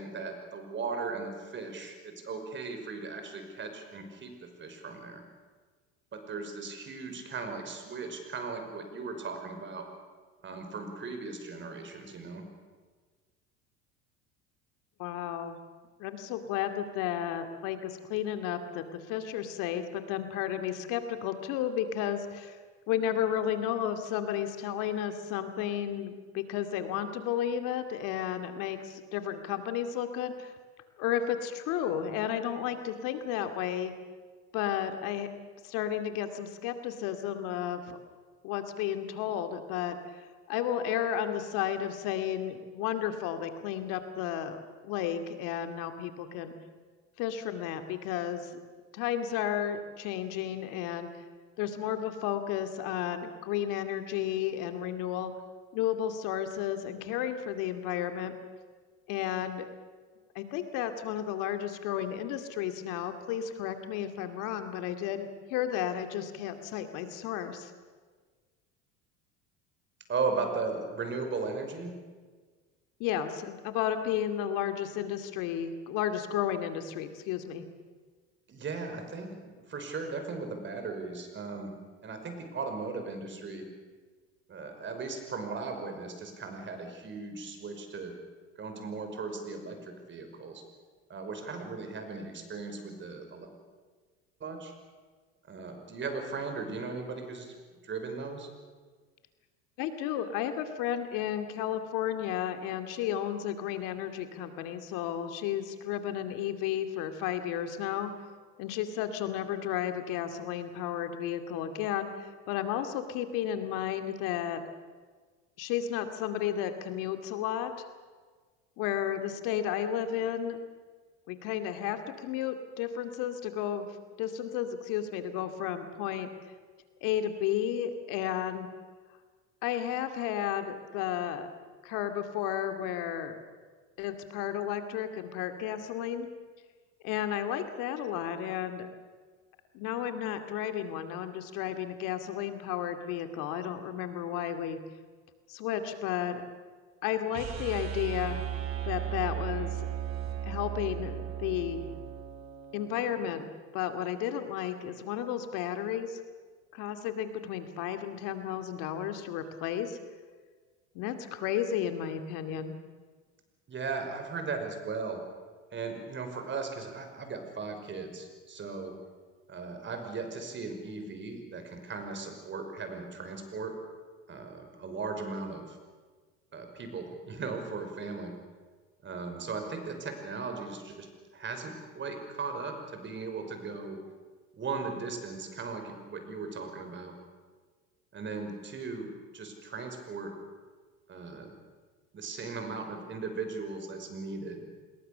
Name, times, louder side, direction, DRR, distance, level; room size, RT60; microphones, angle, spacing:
voice 1, 0.0-4.3 4.6-5.2 6.1-9.9 10.4-12.4 70.1-71.9 78.5-81.7 82.0-83.6 84.5-88.1 88.6-90.6 91.1-93.5 94.4-94.7 95.5-97.5 97.8-98.5 163.7-165.2 165.7-168.9 169.5-173.7 174.3-175.8 176.5-178.3 179.0-181.1 181.3-184.0 184.6-187.1 188.1-190.3 191.1-191.5 192.1-194.6, right 4 dB, 35° right, 5 dB, 5.5 m, -37 dB
voice 2, 15.0-15.6 16.0-22.6 22.9-30.5 31.0-33.9 34.5-35.3 35.6-38.0 38.4-40.2 40.5-46.5 47.2-48.5 48.9-51.1 51.6-55.3 55.7-58.3 59.1-59.7 60.3-67.7 73.0-77.7 99.8-108.1 108.6-114.6 115.6-117.7 118.8-120.6 121.3-123.9 124.2-126.3 127.0-128.7 129.6-131.5 131.8-133.4 134.0-136.3 137.0-138.9 139.7-144.8 145.5-146.5 147.0-148.4 148.8-149.9 150.4-151.9 152.7-153.5 153.7-156.2 156.7-160.0 160.9-162.8, left 10 dB, 65° left, 7 dB, 2.4 m, -33 dB
sound 1, 147.3-153.4, right 10 dB, 50° right, 4.5 m, -36 dB
26.0 x 21.0 x 6.8 m, 1.4 s
supercardioid pair, 100°, 34 cm